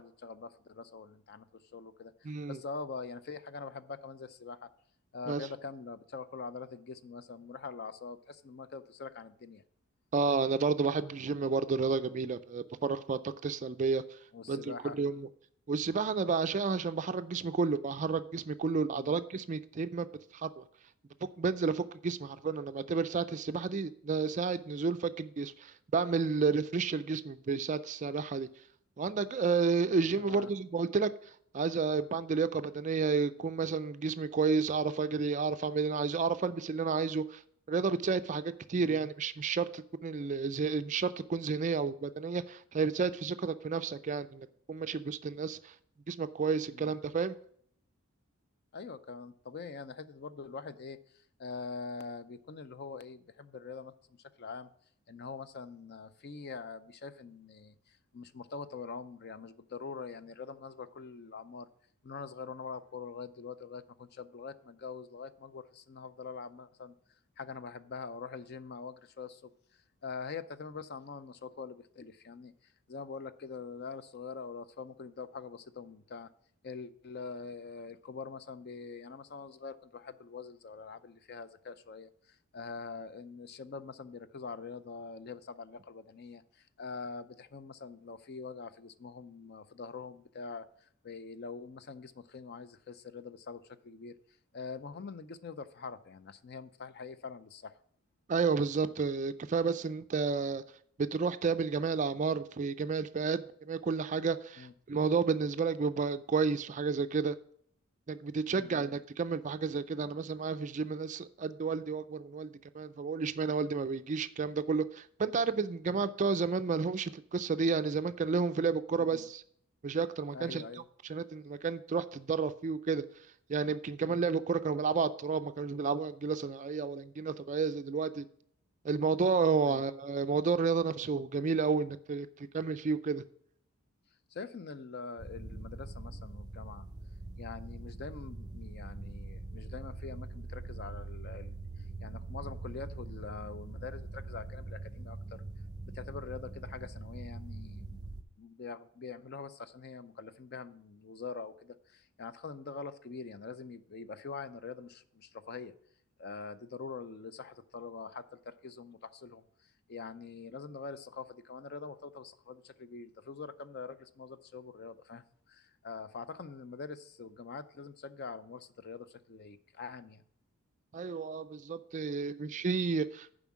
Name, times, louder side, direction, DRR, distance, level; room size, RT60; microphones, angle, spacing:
voice 1, 0.0-4.7 5.1-9.6 14.3-15.0 18.9-19.2 30.2-30.5 38.8-39.0 46.7-46.9 48.7-51.0 51.4-54.7 55.1-61.7 62.0-66.9 67.4-69.5 70.0-72.5 72.9-76.3 76.6-94.1 94.5-97.8 104.6-104.7 108.5-108.9 115.9-116.0 119.1-119.3 120.3-120.8 124.0-124.2 129.6-129.8 134.3-136.9 137.4-141.5 142.0-145.4 145.9-148.0 148.4-155.7 156.2-159.4 159.9-170.2, left 5 dB, 45° left, 13 dB, 0.5 m, -44 dB
voice 2, 2.2-2.6 5.3-5.5 10.1-14.2 14.5-15.3 15.7-20.1 20.3-20.6 21.2-28.5 29.0-37.4 37.7-45.7 46.1-47.4 98.3-100.6 101.0-107.3 108.1-119.4 119.8-120.6 121.1-123.0 123.5-128.2 128.8-133.2 170.9-173.3, right 5 dB, 35° right, 11 dB, 0.3 m, -31 dB
sound 1, 135.2-148.2, right 2 dB, 20° right, 0.8 m, -43 dB
7.2 x 5.1 x 7.1 m, 0.64 s
head